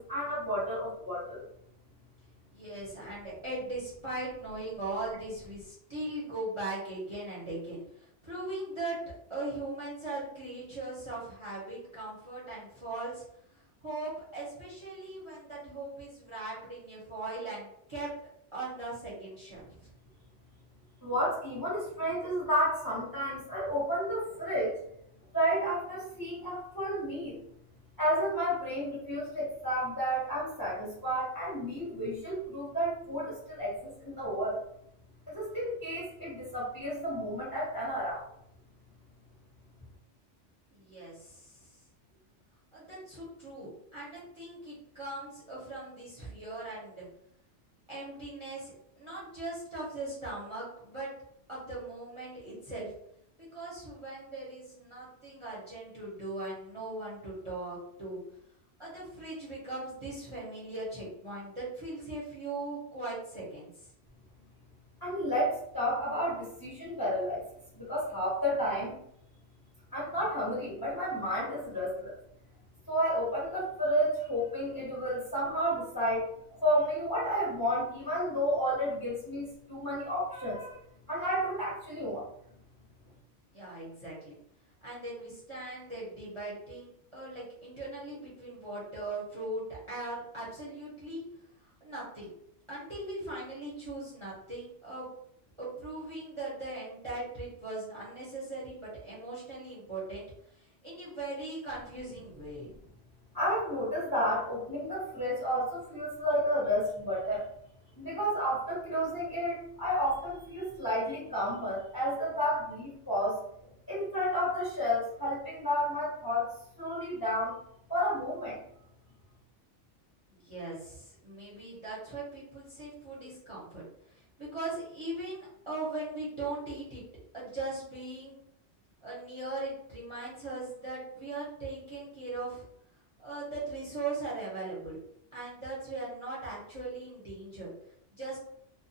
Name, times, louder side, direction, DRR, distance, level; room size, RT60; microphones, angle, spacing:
voice 1, 0.0-1.4 21.0-24.8 25.3-27.3 28.0-34.6 35.3-38.3 65.0-67.4 67.7-69.0 69.9-72.2 72.9-76.3 76.6-80.7 81.1-82.3 103.3-107.5 108.0-113.4 113.9-117.6 117.9-118.6, equal, 20° left, -7 dB, 0.7 m, -31 dB
voice 2, 2.5-13.2 13.5-18.1 18.5-19.7 40.7-41.7 42.7-47.1 47.9-51.1 51.5-52.9 53.4-58.2 58.8-63.7 83.5-84.3 84.8-91.2 91.8-92.3 92.7-95.1 95.6-100.3 100.6-102.7 120.3-127.0 127.3-128.4 129.0-132.6 133.2-135.0 135.3-137.7 138.2-138.4, right 2 dB, 30° right, -6 dB, 0.7 m, -39 dB
2.3 x 2.2 x 2.7 m, 0.73 s
omnidirectional pair, 1.2 m